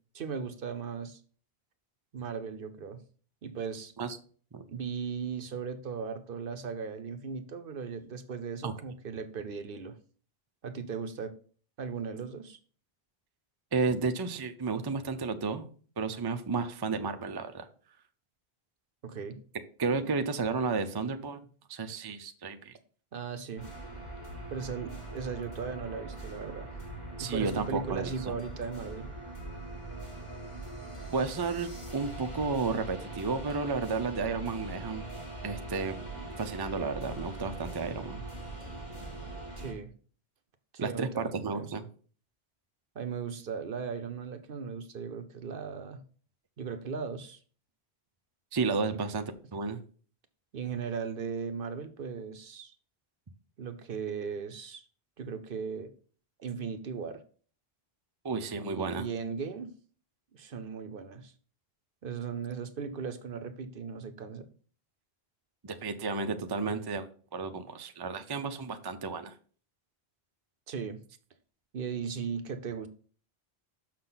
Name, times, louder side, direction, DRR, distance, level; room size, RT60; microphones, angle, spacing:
voice 1, 0.1-1.2 2.1-3.0 3.4-3.9 4.7-10.0 10.6-11.3 11.8-12.6 19.0-19.4 23.1-23.7 24.5-26.7 27.2-29.1 39.6-39.9 40.7-41.7 42.9-46.0 46.6-47.4 50.5-52.7 53.6-54.8 55.2-55.9 56.4-57.2 58.6-59.7 60.3-61.3 62.0-64.5 70.7-71.0 71.7-72.9, right 6 dB, 60° right, 11 dB, 0.9 m, -37 dB
voice 2, 13.7-15.7 16.0-17.7 19.8-22.7 27.2-28.3 31.1-35.0 35.4-36.0 36.4-38.2 40.8-41.9 48.5-49.8 58.2-59.0 65.6-67.1 67.3-69.3, right 4 dB, 30° right, 7 dB, 0.5 m, -32 dB
sound 1, 23.6-39.7, right 2 dB, 45° left, 3.3 m, -42 dB
6.4 x 5.9 x 3.9 m, 0.43 s
omnidirectional pair, 1.1 m